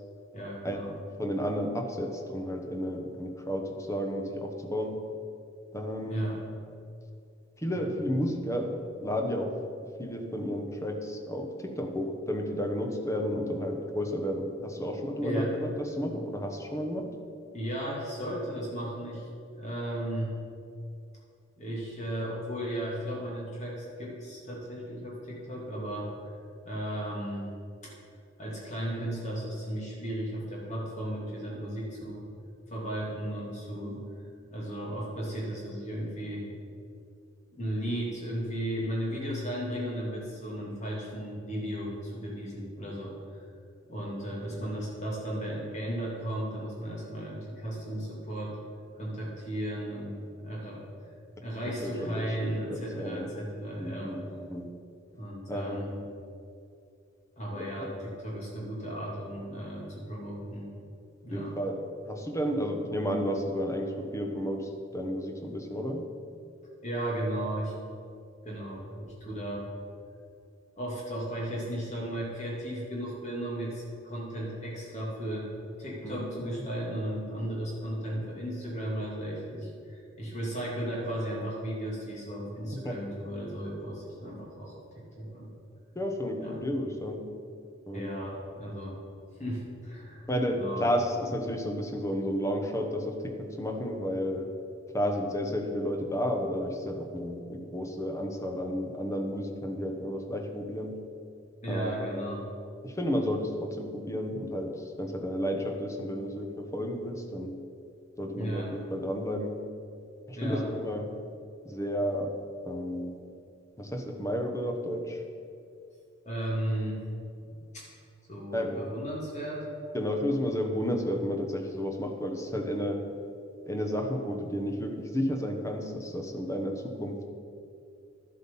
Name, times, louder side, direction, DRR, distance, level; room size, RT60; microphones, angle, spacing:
voice 1, 0.3-0.9 6.1-6.4 7.8-7.9 15.2-15.5 17.5-20.3 21.6-26.1 26.6-27.5 27.8-27.9 28.4-32.3 32.7-34.0 34.5-36.5 37.5-43.1 43.8-48.6 48.9-50.8 51.4-54.1 55.1-55.9 57.4-60.7 61.2-61.5 66.8-67.7 68.4-69.7 70.8-75.5 75.8-85.5 86.4-86.5 87.9-88.9 89.4-90.8 101.6-102.5 108.3-108.7 110.3-110.7 116.2-117.0 117.4-117.9 118.3-119.7 120.9-121.0, right 1 dB, 35° left, -4 dB, 2.9 m, -35 dB
voice 2, 1.2-5.0 5.7-6.4 7.6-9.5 10.0-17.1 33.7-34.0 51.6-53.3 53.8-54.7 55.5-56.0 57.6-57.7 61.3-61.8 62.0-66.1 76.0-76.6 82.7-83.0 85.9-87.2 87.9-88.2 90.3-94.5 94.9-101.0 101.7-102.4 102.8-107.5 108.2-109.6 110.3-111.1 111.6-112.4 112.6-113.2 113.8-115.2 118.5-118.8 119.9-123.0 123.6-127.3, equal, 15° left, 3 dB, 1.0 m, -32 dB
11.5 x 8.0 x 5.6 m, 2.5 s
head